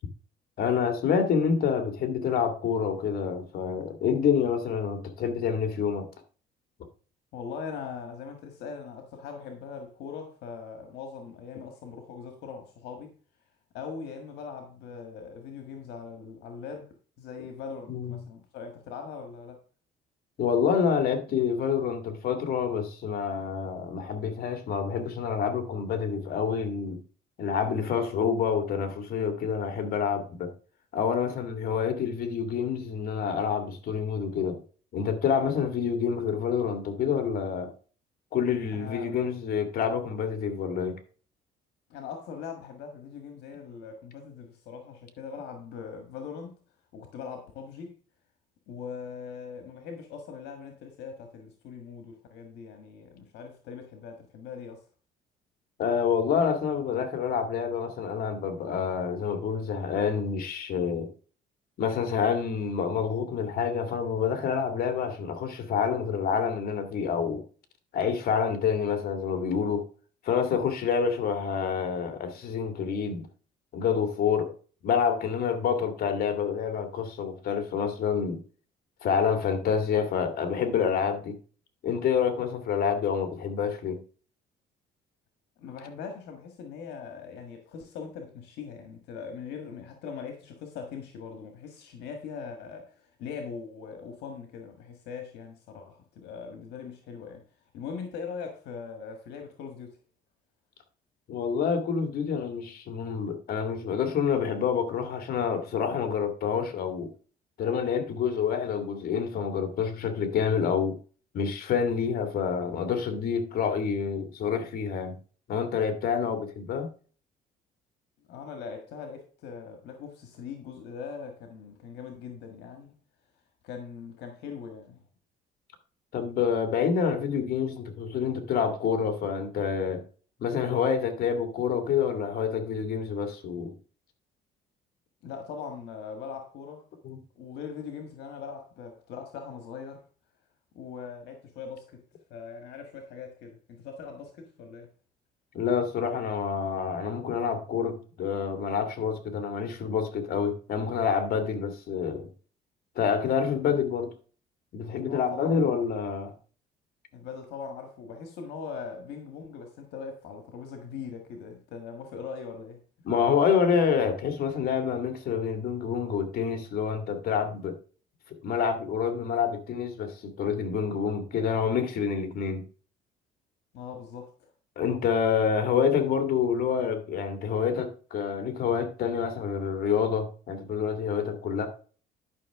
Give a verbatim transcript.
انا سمعت ان انت بتحب تلعب كورة وكده، فايه الدنيا مثلا انت بتحب تعمل ايه في يومك؟ والله انا زي ما انت لسه قايل، انا اكتر حاجه بحبها الكوره، فمعظم ايامي اصلا بروح حجوزات كوره مع صحابي، او يا اما بلعب آه، فيديو جيمز على ال- على اللاب زي فالورانت مم. مثلا. انت بتلعبها ولا لا؟ والله انا لعبت فالورانت الفترة، بس ما ما حبيتهاش. ما بحبش انا الالعاب الكومباتيتيف قوي، الالعاب اللي فيها صعوبة وتنافسية وكده. انا احب العب، او انا مثلا من هواياتي الفيديو جيمز ان انا العب ستوري مود وكده. انت بتلعب مثلا فيديو جيم غير فالورانت وكده، ولا كل الفيديو انا جيمز بتلعبها كومباتيتيف ولا ايه؟ انا اكتر لعبه بحبها في الفيديو جيمز هي الكومبetitive الصراحه، عشان كده بلعب فالورانت، وكنت بلعب ببجي. وما بحبش اصلا اللعبه اللي انت لسه قايلها بتاعت الستوري مود والحاجات دي، يعني مش عارف انت ليه بتحبها، انت بتحبها ليه اصلا؟ أه والله أنا أصلا ببقى داخل ألعب لعبة، مثلا أنا ببقى زي ما بقول زهقان، مش مثلا زهقان م- مضغوط من حاجة، فأنا ببقى داخل ألعب لعبة عشان أخش في عالم غير العالم اللي أنا فيه، أو أعيش في عالم تاني مثلا زي ما بيقولوا. فأنا مثلا أخش لعبة شبه أساسين كريد، جاد أوف وور، بلعب كأن أنا البطل بتاع اللعبة، لعبة عن قصة مختلفة مثلا في عالم فانتازيا، فبحب الألعاب دي. أنت إيه رأيك مثلا في الألعاب دي، أو ما بتحبهاش ليه؟ ما بحبهاش عشان بحس ان هي يعني القصه وانت بتمشيها، يعني انت من غير حتى لو ما لعبتش القصه هتمشي برضه، ما بحسش ان هي فيها لعب و- وفن كده، ما بحسهاش يعني الصراحه، بتبقى بالنسبه لي مش حلوه يعني. المهم انت ايه رايك في في لعبه كول اوف ديوتي؟ والله كول اوف ديوتي انا مش من... انا مش بقدرش اقول انا بحبها وبكرهها، عشان انا بصراحه ما جربتهاش، او تقريبا لعبت جزء واحد او جزئين، فما جربتهاش بشكل كامل، او مش فان ليها، فما اقدرش اديك راي صريح فيها يعني. لو انت لعبتها يعني او بتحبها. انا لعبتها، لعبت بلاك اوبس ثلاثة، الجزء ده كان كان جامد جدا يعني، كان كان حلو يعني. طب بعيدا عن الفيديو جيمز، انت كنت بتقول انت بتلعب كوره، فانت مثلا هوايتك لعب الكوره وكده، ولا هوايتك فيديو جيمز بس و... لا طبعا آه، بلعب كوره، وغير الفيديو جيمز كمان انا بلعب، كنت بلعب سباحه وانا صغير، ولعبت شويه باسكت، فيعني عارف شويه حاجات كده. انت بتعرف تلعب باسكت ولا ايه؟ لا الصراحة أنا أنا ممكن ألعب كورة، آه، ما ألعبش باسكت. أنا ماليش في الباسكت أوي يعني، ممكن ألعب بادل بس. آه، أنت أكيد عارف البادل برضه. بتحب اه تلعب بادل طبعا، ولا؟ البادل طبعا عارفه، وبحسه ان هو بينج بونج، بس انت واقف على ترابيزه كبيره كده. انت موافق رايي ولا ايه؟ ما هو أيوة، ليه تحس مثلا لعبة ميكس ما بين البينج بونج والتنس، اللي هو أنت بتلعب في ملعب قريب من ملعب التنس بس بطريقة البينج بونج كده، هو ميكس بين الاتنين. اه بالظبط. أنت هوايتك برضه اللي هو يعني، أنت هوايتك آه، ليك هوايات تانية مثلا غير الرياضة يعني، أنت دلوقتي هوايتك كلها؟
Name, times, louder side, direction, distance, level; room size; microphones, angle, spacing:
voice 1, 0.6-6.1 17.9-18.2 20.4-27.0 27.4-30.5 30.9-34.6 34.9-37.7 38.3-41.0 55.8-61.1 61.8-67.4 67.9-69.8 70.2-73.3 73.7-74.5 74.8-78.4 79.0-81.4 81.8-84.0 101.3-107.1 107.6-111.0 111.3-115.1 115.5-116.9 126.1-130.0 130.4-133.8 137.0-137.2 145.5-152.3 153.0-154.1 154.7-156.3 163.0-167.8 168.3-172.6 174.8-181.7, left 7 dB, 60° left, 2.1 m, -27 dB
voice 2, 7.3-13.1 13.7-19.6 38.7-39.2 41.9-46.5 46.9-47.9 48.7-54.8 85.6-97.4 97.7-100.0 118.3-122.9 123.6-125.0 135.2-136.8 137.3-140.0 140.7-142.0 142.3-144.9 155.1-155.8 157.1-162.8 173.7-174.5, left 6 dB, 80° left, 1.6 m, -41 dB
11.0 x 5.9 x 3.6 m
cardioid pair, 110°, 17 cm